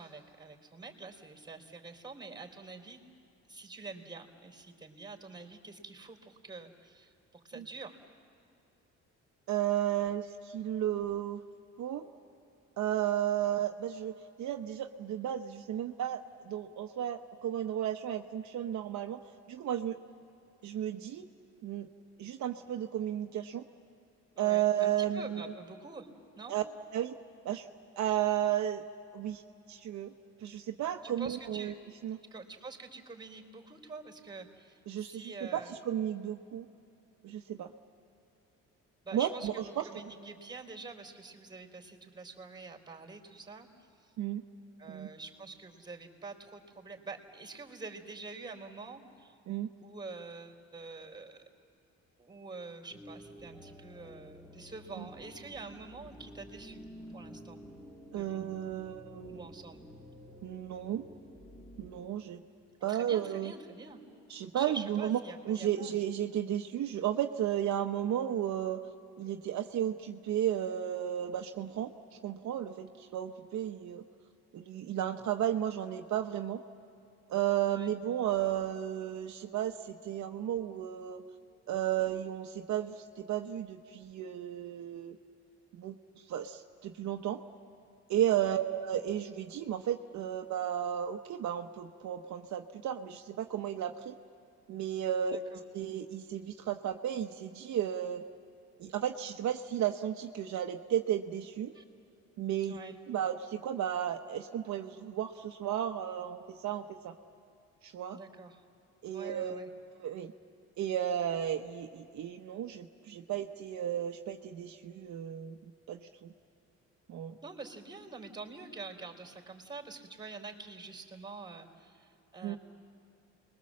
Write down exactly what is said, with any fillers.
avec, avec son mec, là, c'est assez récent, mais à ton avis, si tu l'aimes bien, et si tu aimes bien, à ton avis, qu'est-ce qu'il faut pour que, pour que ça dure? Euh, ce qu'il faut, euh, bah je, déjà, déjà, de base, je sais même pas dans- en soi comment une relation elle fonctionne normalement. Du coup, moi, je me, je me dis, mm, juste un petit peu de communication. Ouais, un petit peu, Euh, bah, pas beaucoup, non? ah ah oui, bah, je- euh, oui, si tu veux. Je sais pas Tu penses comment. que tu, on- tu tu penses que tu communiques beaucoup, toi? Parce que Je sais, je si... sais pas euh, si je communique beaucoup. Je sais pas. bah, je Moi, pense que bon, je vous pense que. communiquez bien déjà, parce que si vous avez passé toute la soirée à parler, tout ça, Hmm, hmm, euh, je pense que vous n'avez pas trop de problèmes. Bah, est-ce que vous avez déjà eu un moment hmm. où, euh, euh, où euh, je sais pas, c'était un petit peu euh, décevant? Est-ce qu'il y a un moment qui t'a déçu pour l'instant de vous Euh, ensemble? non, non, j'ai Très pas, bien, très euh, bien, très bien. j'ai pas eu Cherche de pas, il moment n'y a, où y a j'ai pas. j'ai j'ai été déçue. Je- en fait, euh, il y a un moment où euh, il était assez occupé. Euh, bah, je comprends, je comprends le fait qu'il soit occupé. Il, euh, il, il a un travail, moi j'en ai pas vraiment. Euh, mais Ouais. bon, euh, je sais pas, c'était un moment où euh, euh, on s'est pas, vu- s'était pas vu depuis euh, beaucoup, enfin, c- depuis longtemps. Et, euh, Ouais. et je lui ai dit, mais en fait, euh, bah, ok, bah, on peut pour prendre ça plus tard. Mais je sais pas comment il l'a pris. Mais euh, il D'accord. s'est, il s'est vite rattrapé. Il s'est dit, euh, il- en fait, je sais pas s'il a senti que j'allais peut-être être déçue. Mais il s'est Ouais. dit, bah, tu sais quoi, bah, est-ce qu'on pourrait se voir ce soir? Euh, on fait ça, on fait ça. Tu vois? D'accord. Et Ouais, ouais, euh, ouais. oui. Et, euh, et, et- et non, j'ai j'ai pas été, euh, j'ai pas été déçue, euh, pas du tout. Non. Non, bah c'est bien, non, mais tant mieux, gar- garde ça comme ça, parce que tu vois, il y en a qui, justement, euh, euh, Mm.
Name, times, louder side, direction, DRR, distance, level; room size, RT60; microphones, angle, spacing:
voice 1, 0.0-3.0 3.5-8.0 24.3-26.1 26.4-26.6 31.0-31.7 32.3-35.7 39.0-43.7 44.0-44.1 44.8-49.4 49.8-51.4 52.2-56.8 57.1-57.6 58.1-58.4 59.3-59.9 62.9-64.0 64.5-65.9 77.7-77.9 88.4-88.6 95.2-95.6 101.7-101.8 102.7-103.0 108.1-108.6 109.1-109.7 117.4-122.6, right 3 dB, 15° right, 4 dB, 3.5 m, -46 dB
voice 2, 9.5-11.4 11.8-12.0 12.8-19.2 19.5-20.0 20.6-21.2 21.6-21.9 22.2-23.6 24.4-25.4 26.5-26.6 26.9-27.1 27.4-27.7 28.0-28.8 29.1-29.4 29.7-30.1 30.4-31.7 32.0-32.2 34.9-36.7 37.2-37.7 39.1-39.9 44.2-44.4 44.9-45.1 49.5-49.7 55.0-55.1 58.1-59.5 60.4-61.0 61.8-62.4 62.8-63.5 64.3-65.2 65.5-68.8 69.2-71.9 72.2-74.0 74.5-76.6 77.3-81.2 81.7-85.2 85.8-86.0 86.3-87.4 88.1-94.1 94.7-95.4 95.7-98.2 98.8-101.7 102.4-102.8 103.1-107.1 107.8-108.2 109.0-109.6 109.9-110.3 110.8-115.6 115.9-116.3 117.1-117.4 122.4-122.6, right 11 dB, 70° right, 5 dB, 0.9 m, -33 dB
sound 1, 52.9-62.1, equal, 5° left, 1.6 m, -51 dB
28.5 x 21.5 x 7.5 m, 2.7 s
cardioid pair, 90°, 30 cm